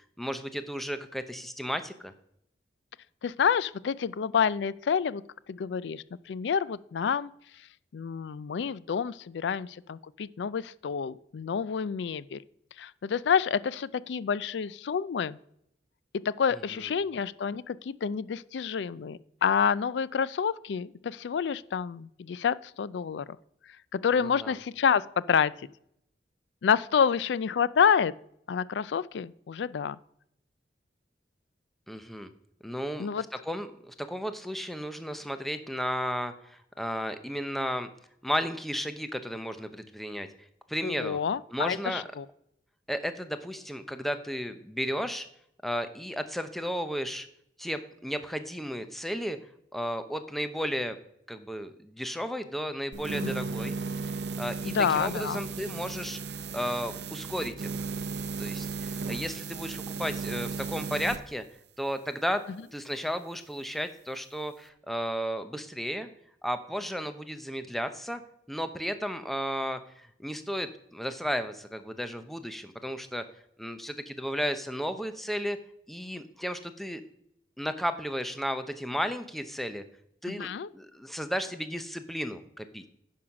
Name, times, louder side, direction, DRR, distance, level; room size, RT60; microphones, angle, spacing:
voice 1, 0.2-2.1 16.5-16.6 24.2-24.6 31.9-32.3 32.6-37.9 38.2-40.3 40.7-41.2 41.5-42.0 42.9-45.3 45.6-47.3 47.6-49.4 49.7-51.0 51.3-53.8 54.4-56.2 56.5-57.7 58.4-61.4 61.8-62.4 62.7-66.1 66.4-68.2 68.5-73.2 73.6-75.6 75.9-77.0 77.6-79.8 80.2-80.5 80.7-82.8, equal, ahead, 9 dB, 0.6 m, -34 dB
voice 2, 3.2-5.2 5.5-7.3 7.9-12.4 12.8-15.4 16.2-23.2 23.9-25.7 26.6-28.1 28.5-30.0 33.0-33.2 40.8-42.3 53.2-53.3 54.6-55.4 80.3-80.7, left 7 dB, 85° left, 19 dB, 0.4 m, -28 dB
sound 1, 52.9-61.2, right 4 dB, 80° right, 0.7 m, -35 dB
9.8 x 5.6 x 5.8 m, 0.73 s
head